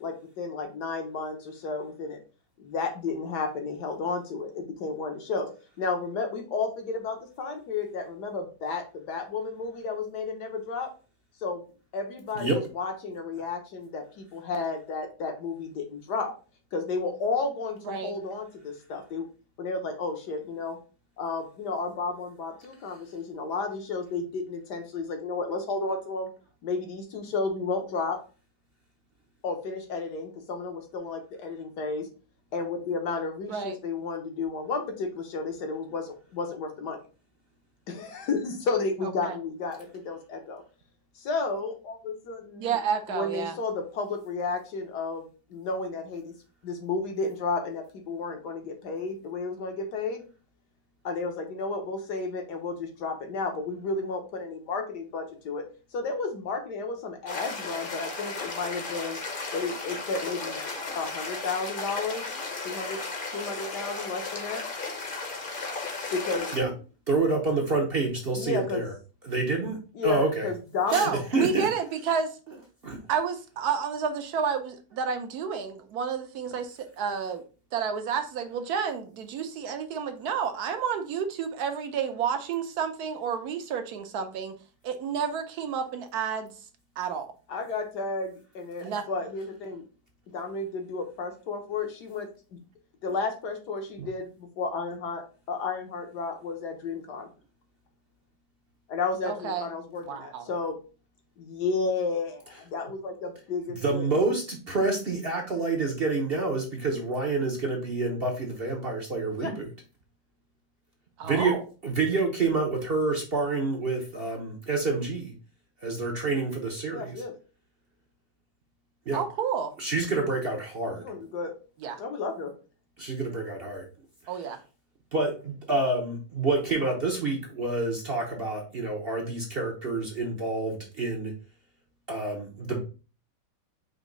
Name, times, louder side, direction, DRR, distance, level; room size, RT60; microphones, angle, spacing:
voice 1, 0.0-2.2 2.6-5.5 5.8-10.9 11.4-11.6 11.9-16.3 16.7-19.3 19.6-20.8 21.2-26.3 26.6-28.2 29.4-32.1 32.5-37.0 37.9-40.6 41.1-42.8 43.1-46.3 46.6-50.2 51.0-55.6 55.9-59.2 59.5-60.6 60.9-62.2 62.6-63.0 63.3-64.6 66.1-66.5 68.3-68.8 69.9-71.2 87.5-89.8 90.3-92.6 93.0-97.3 98.9-100.8 101.4-104.1 109.4-109.5 116.9-117.3 120.9-121.5 122.0-122.5, left 4 dB, 70° left, 4 dB, 1.5 m, -32 dB
voice 2, 17.8-18.2 33.5-33.8 39.2-39.4 42.6-43.6 70.9-72.3 73.1-77.4 77.7-84.5 84.8-86.5 87.0-87.3 88.8-89.0 99.2-99.7 100.0-100.5 111.2-111.6 119.1-119.7 121.8-122.0 124.3-124.6, right 7 dB, 70° right, 7 dB, 1.2 m, -30 dB
sound 1, 57.3-66.6, left 3 dB, 40° left, 0.9 m, -35 dB
voice 3, 67.1-68.9 69.2-70.5 70.9-71.7 72.8-73.0 94.0-94.1 103.8-109.7 111.2-111.5 111.8-115.3 115.8-117.2 119.1-119.2 119.8-121.1 123.0-123.8 125.1-131.3 132.1-132.8, right 3 dB, 45° right, 1 dB, 0.8 m, -28 dB
5.1 x 2.7 x 3.8 m, 0.35 s
omnidirectional pair, 1.9 m